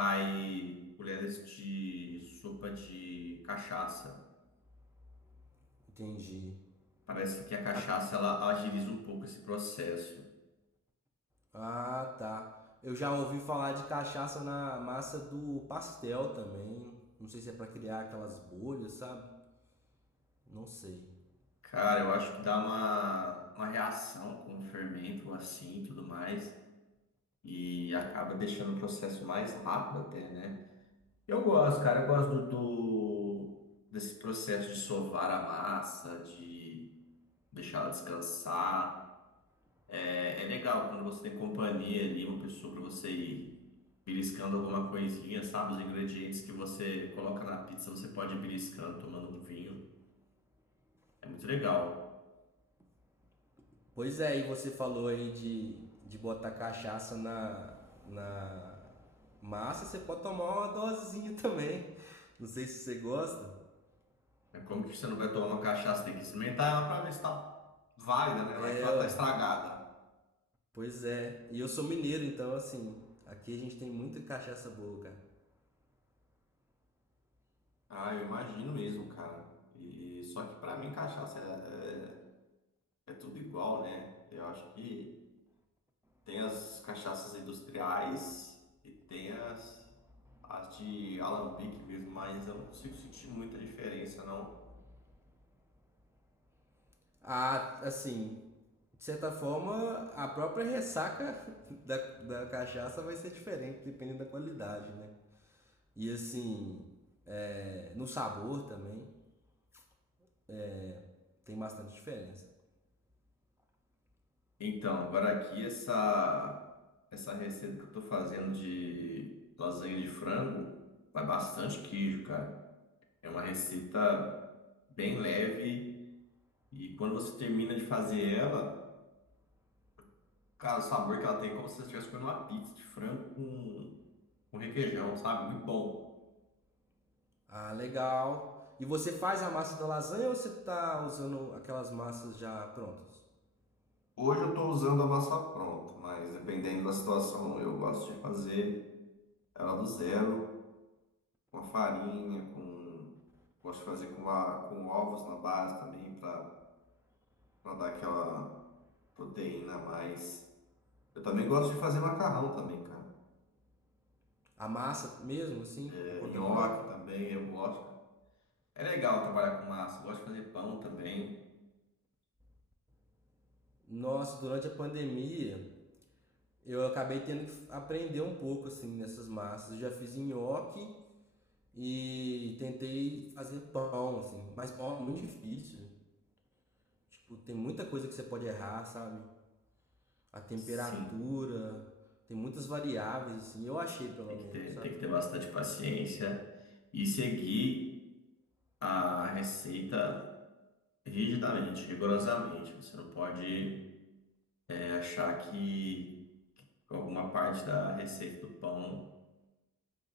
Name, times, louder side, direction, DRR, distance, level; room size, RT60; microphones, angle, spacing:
voice 1, 0.0-4.2 7.1-10.3 21.6-26.5 27.4-30.6 31.3-33.6 33.9-36.9 37.5-39.0 39.9-43.6 44.1-49.9 51.2-52.0 64.5-67.5 68.0-69.8 77.9-82.2 83.1-85.1 86.3-88.5 88.8-89.8 90.4-94.5 114.6-116.6 117.1-119.3 119.6-120.7 121.1-122.5 123.2-124.3 125.0-125.9 126.7-128.7 130.6-133.9 134.5-136.0 144.2-148.8 149.6-150.5 151.5-153.1 153.6-156.5 157.6-158.5 159.2-160.4 161.2-163.1 165.9-167.8 168.8-171.4 190.6-191.1 194.0-196.5 196.9-197.8 198.8-200.3 201.1-203.8 204.7-206.1 206.9-209.1, left 3 dB, 55° left, 4 dB, 0.5 m, -35 dB
voice 2, 6.0-6.6 7.7-7.9 11.5-12.5 12.8-19.2 20.5-21.1 54.0-63.5 68.6-69.2 70.7-75.2 92.1-93.6 97.2-98.4 99.0-105.1 106.0-106.9 107.3-109.1 110.5-111.0 111.5-112.4 137.5-138.5 138.8-143.0 164.6-166.7 173.9-175.7 176.6-180.9 181.7-185.9 187.3-189.3 190.3-191.9 192.3-195.0, equal, 10° right, 2 dB, 0.3 m, -39 dB
4.0 x 2.8 x 2.6 m, 1.1 s
wide cardioid pair, 45°, 34 cm